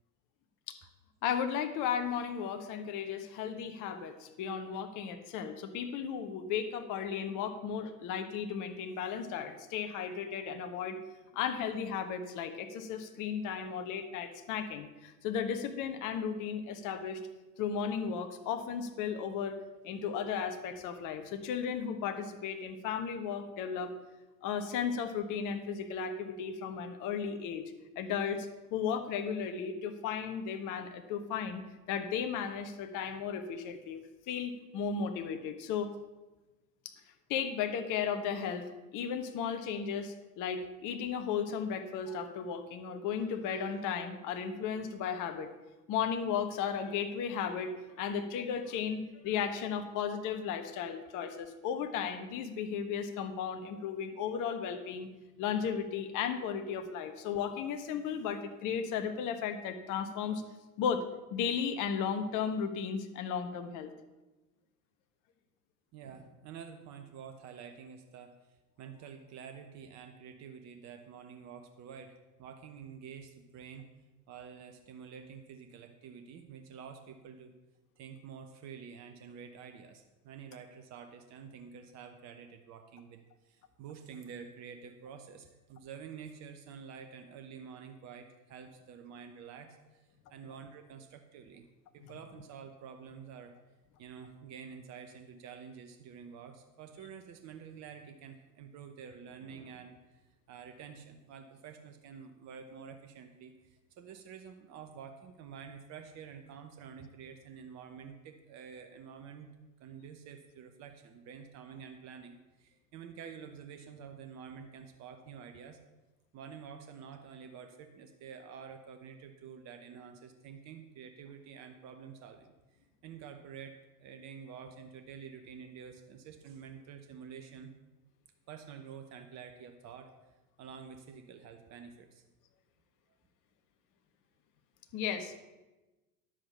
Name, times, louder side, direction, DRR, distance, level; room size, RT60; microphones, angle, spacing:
voice 1, 1.2-11.0 11.3-17.3 17.6-19.6 19.8-23.9 24.4-31.6 31.9-35.9 36.8-36.9 37.3-45.5 45.9-55.1 55.4-60.4 60.8-61.0 61.3-63.9 92.0-92.1 134.9-135.4, left 7 dB, 40° left, 8 dB, 1.2 m, -35 dB
voice 2, 65.9-73.9 74.3-77.6 78.0-91.7 91.9-93.5 94.0-100.2 100.5-109.5 109.8-115.8 116.3-122.5 123.0-127.7 128.5-130.1 130.6-132.2, right 7 dB, 35° right, 7 dB, 1.0 m, -49 dB
10.5 x 7.6 x 5.6 m, 1.1 s
figure-of-eight pair, 85°, 46 cm